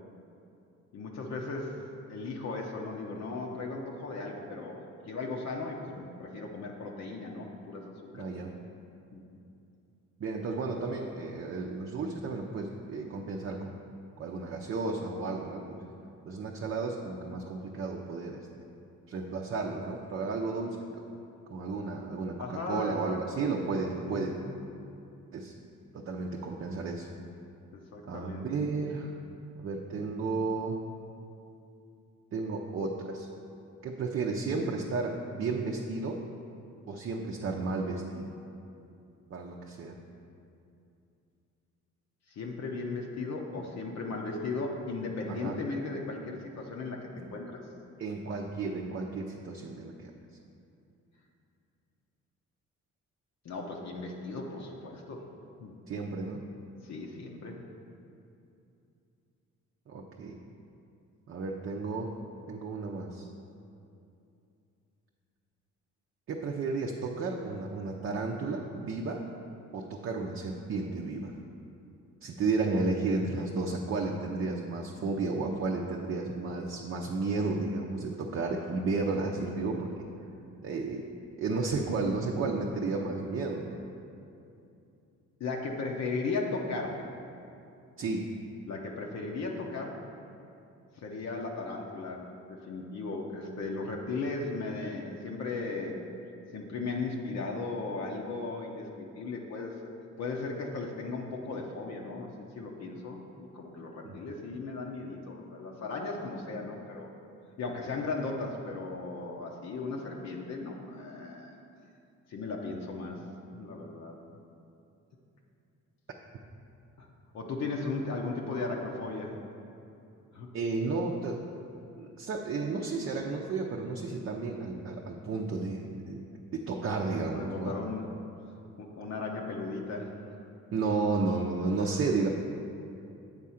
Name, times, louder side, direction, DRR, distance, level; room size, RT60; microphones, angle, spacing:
voice 1, 0.9-1.8 2.1-4.8 5.1-8.3 9.1-9.4 22.4-23.7 24.0-24.5 27.7-28.5 42.4-47.6 53.4-55.2 55.6-55.8 56.8-57.6 85.4-87.0 88.0-88.1 88.7-90.0 91.0-96.0 96.5-99.9 100.2-107.1 107.6-111.6 112.3-113.2 113.5-114.2 117.0-117.1 117.3-119.4 120.3-120.5 127.3-128.1 128.8-130.2 131.8-132.0, left 3 dB, 60° left, -1 dB, 0.8 m, -36 dB
voice 2, 8.1-8.5 10.2-13.8 14.2-15.9 16.3-18.5 19.1-21.0 21.5-24.3 25.3-25.5 25.9-27.1 28.0-29.1 29.6-30.8 32.3-33.3 33.8-36.2 36.9-38.2 39.3-40.0 45.3-45.6 48.0-50.1 55.9-56.4 59.9-60.4 61.3-62.1 62.5-63.3 66.3-69.2 69.7-71.4 72.2-79.9 80.6-81.1 81.4-83.8 88.0-88.3 104.0-104.1 120.5-121.5 122.0-126.2 126.5-127.8 130.7-132.3, right 3 dB, 45° right, 0 dB, 0.6 m, -33 dB
8.0 x 3.7 x 5.7 m, 2.6 s
cardioid pair, 90°, 30 cm